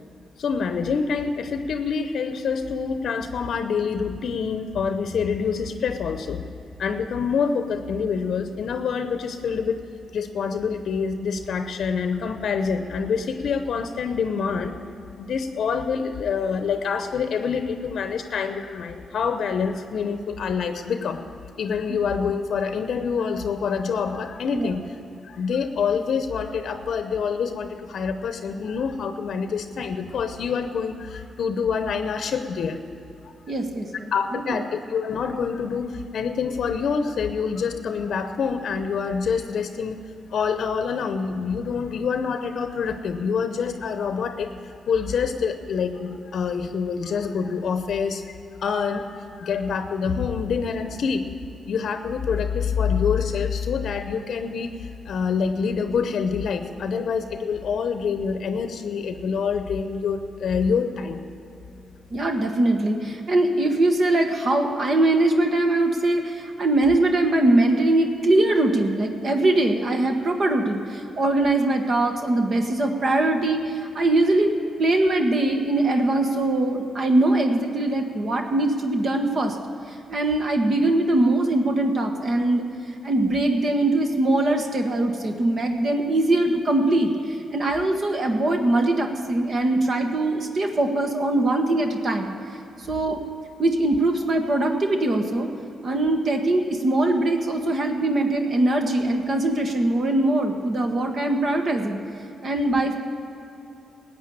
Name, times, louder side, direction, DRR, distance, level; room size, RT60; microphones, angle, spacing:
voice 1, 0.4-6.4 6.8-9.8 10.1-14.8 15.2-21.2 21.6-24.8 25.3-32.8 33.2-33.3 34.1-40.0 40.3-44.5 44.8-49.1 49.4-51.3 51.7-61.2, left 6 dB, 70° left, 8 dB, 0.7 m, -26 dB
voice 2, 33.5-34.6 62.1-74.5 74.8-79.6 79.9-82.7 83.0-92.3 92.8-93.2 93.6-95.5 95.8-102.0 102.4-103.0, right 2 dB, 55° right, 4 dB, 1.3 m, -22 dB
14.0 x 8.1 x 8.7 m, 2.9 s
supercardioid pair, 60°, 0 cm